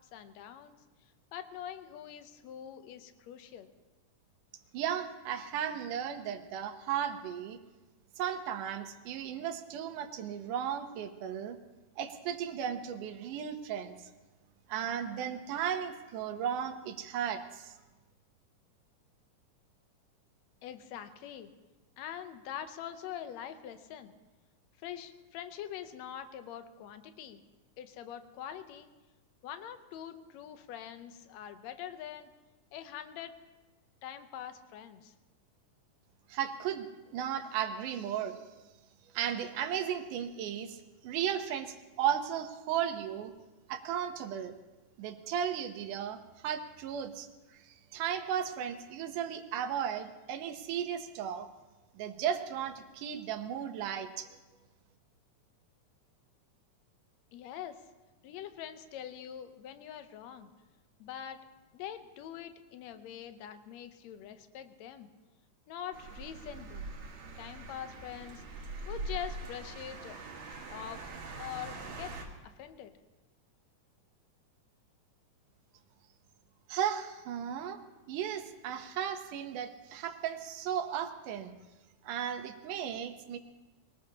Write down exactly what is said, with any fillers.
and downs, but knowing who is who is crucial. Yeah, I have learned that the hard way. Sometimes you invest too much in the wrong people, expecting them to be real friends, and then timings go wrong, it hurts. Exactly. And that's also a life lesson. Fresh, friendship is not about quantity, it's about quality. One or two true friends are better than a hundred time pass friends. I could not agree more. And the amazing thing is, real friends also hold you accountable. They tell you the hard truths. Time pass friends usually avoid any serious talk, they just want to keep the mood light. Yes, real friends tell you when you are wrong, but they do it in a way that makes you respect them, not resent them. Time pass friends who just brush it off or get offended. Huh? Yes, I have seen that happen so often, and it makes me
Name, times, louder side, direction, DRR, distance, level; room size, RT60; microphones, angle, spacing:
voice 1, 0.1-0.8 1.3-3.7 20.6-21.5 22.0-24.1 24.8-27.4 27.8-28.9 29.4-32.3 32.7-33.3 34.0-35.1 57.3-57.8 58.2-60.5 61.0-61.4 61.7-65.1 65.7-66.9 67.4-68.4 68.9-70.2 70.7-71.0 71.4-72.2 72.4-72.9, left 10 dB, 70° left, 9 dB, 1.9 m, -44 dB
voice 2, 4.7-7.6 8.2-11.6 12.0-14.1 14.7-17.7 36.3-38.4 39.1-43.3 43.7-44.6 45.0-51.5 51.9-54.3 76.7-77.8 78.1-81.6 82.0-83.4, right 9 dB, 85° right, 7 dB, 2.5 m, -35 dB
sound 1, 65.9-72.2, right 2 dB, 65° right, 2.9 m, -43 dB
22.5 x 18.5 x 2.9 m, 1.1 s
omnidirectional pair, 3.6 m